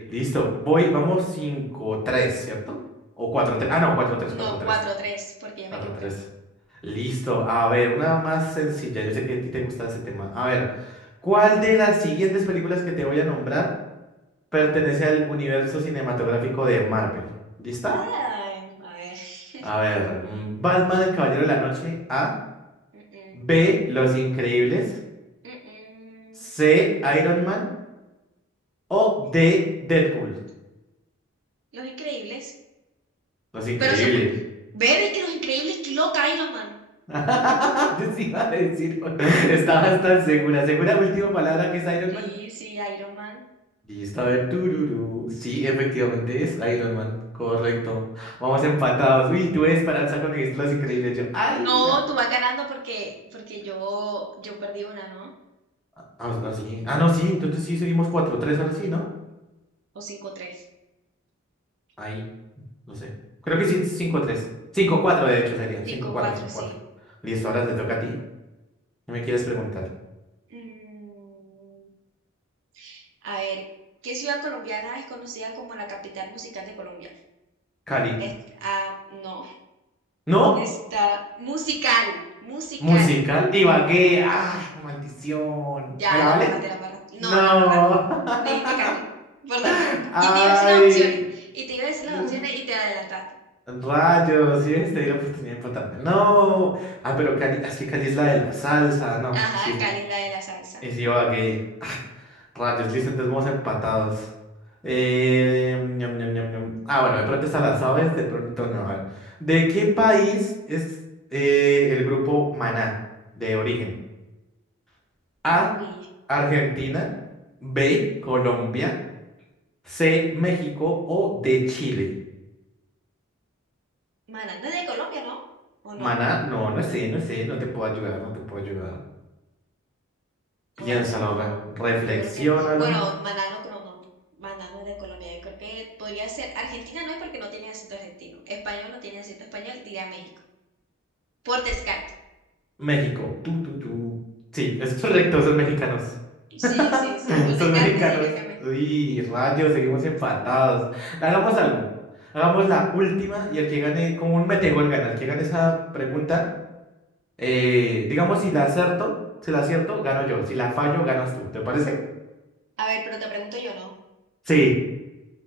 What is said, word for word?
Listo, voy, vamos cinco tres, ¿cierto? O cuatro tres. Ah, no, cuatro tres, cuatro No, tres. cuatro tres porque ya me cuatro equivoqué. tres. Listo, a ver, una más sencilla. Yo sé que a ti te gusta ese tema. A ver, ¿cuál de las siguientes películas que te voy a nombrar pertenece al universo cinematográfico de Marvel? ¿Lista? Ay, a ver. A ver, mm, Batman, el Caballero de la Noche, A. Mm, mm, B, Los Increíbles. mm, mm. C, Iron Man. O D, Deadpool. Los Increíbles. Los Pero se... Increíbles. Ve que Los Increíbles, que loca, Iron Man. Yo sí iba a decir, estabas tan segura. ¿Segura última palabra que es Iron Man? Sí, sí, Iron Man. Listo, a ver, tururú. Sí, efectivamente es Iron Man, correcto. Vamos empatados. Uy, tú esperanza con que Los Increíbles. Yo, ay, No, tú no. vas ganando porque, porque yo, yo perdí una, ¿no? Ah, no, sí. Ah, no, sí, entonces sí seguimos cuatro tres ahora sí, ¿no? O cinco tres. Ahí, no sé. Creo que sí, cinco tres. cinco cuatro de hecho sería. cinco cinco cuatro cuatro, cinco cuatro. sí. Listo, ahora te toca a ti. ¿Qué me quieres preguntar? Mm, a ver, ¿qué ciudad colombiana es conocida como la capital musical de Colombia? Cali. Es- ah, no. ¿No? Está musical, musical. Musical. Ibagué. ¡Ay, maldición! ¿Me Ya, la la embarraste, vale? la embarraste. No, la embarraste. No. Dijiste Cali. Perdón. Y te iba a decir las opciones. Ay. Y te iba a decir las opciones y te adelantaste. Rayos, sí, te di la oportunidad de empatarme. No. Ah, pero Cali, es que Cali es la de la salsa. No, Ajá, sí. Cali es la de la salsa. Es Ibagué. Ah, rayos, listo, entonces vamos empatados. Eh, ñam, ñam, ñam, ñam. Ah, bueno, de pronto esta la sabes, de pronto no. A ver. ¿De qué país es eh, el grupo Maná de origen? A, Uy. Argentina. B, Colombia. C, México. O D, Chile. Maná, no es de Colombia, ¿no? ¿O no? Maná, no, no sé, no sé, no te puedo ayudar, no te puedo ayudar. Piénsalo, re- Oh, yo creo que. reflexiónalo. Bueno, Maná no, no, no. Maná no es de Colombia. Yo creo que podría ser. Argentina no es porque no tiene acento argentino. Español no tiene acento español, diría México. Por descarte. México, tú, tú, tú. Sí, es correcto, son mexicanos. Sí, sí, sí. Por Son descarte mexicanos. diría que México. Uy, rayos, seguimos empatados. Hagamos algo. Hagamos la última y el que gane, como un metegol gana. El que gane esa pregunta, eh, digamos, si la acerto, si la acierto, gano yo. Si la fallo, ganas tú. ¿Te parece? A ver, pero te pregunto yo, ¿no? Sí.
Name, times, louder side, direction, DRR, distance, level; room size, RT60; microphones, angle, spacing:
voice 1, 0.1-2.8 3.2-4.7 5.7-6.1 6.8-10.9 11.2-13.7 14.5-17.3 17.6-17.9 19.6-22.3 23.3-25.0 26.4-27.7 28.9-30.3 33.5-34.3 37.1-42.2 43.9-51.9 56.2-59.1 62.0-62.2 62.9-63.1 63.5-64.4 64.7-66.6 67.2-68.2 69.1-69.8 77.9-78.2 80.3-80.6 82.8-86.5 87.2-88.0 88.3-88.9 89.6-91.1 92.1-92.4 93.7-99.4 99.7-99.8 100.8-102.0 102.5-104.3 104.8-110.8 111.3-112.9 113.4-113.9 115.4-115.7 116.3-117.1 117.6-118.9 119.9-122.1 126.0-129.0 130.8-133.0 142.8-144.2 144.5-146.1 146.6-148.3 148.6-151.8 152.3-156.4 157.4-159.1 159.4-161.9 164.5-164.7, right 1 dB, ahead, -5 dB, 0.6 m, -22 dB
voice 2, 4.3-6.2 17.9-19.7 22.9-23.4 25.4-26.4 31.7-32.5 33.8-34.2 34.7-36.7 42.1-43.4 51.5-55.3 60.0-60.6 65.9-66.8 70.5-71.9 72.8-73.6 74.0-77.1 78.2-78.3 78.6-79.6 80.5-83.2 85.9-87.8 88.4-89.0 89.4-89.9 90.2-91.2 91.5-93.2 99.3-100.8 115.5-116.1 124.3-125.4 125.8-126.2 130.8-131.6 132.1-134.0 134.4-140.3 141.4-142.0 146.5-148.6 162.8-163.9, right 3 dB, 55° right, 1 dB, 0.4 m, -29 dB
3.8 x 2.1 x 2.4 m, 0.98 s
head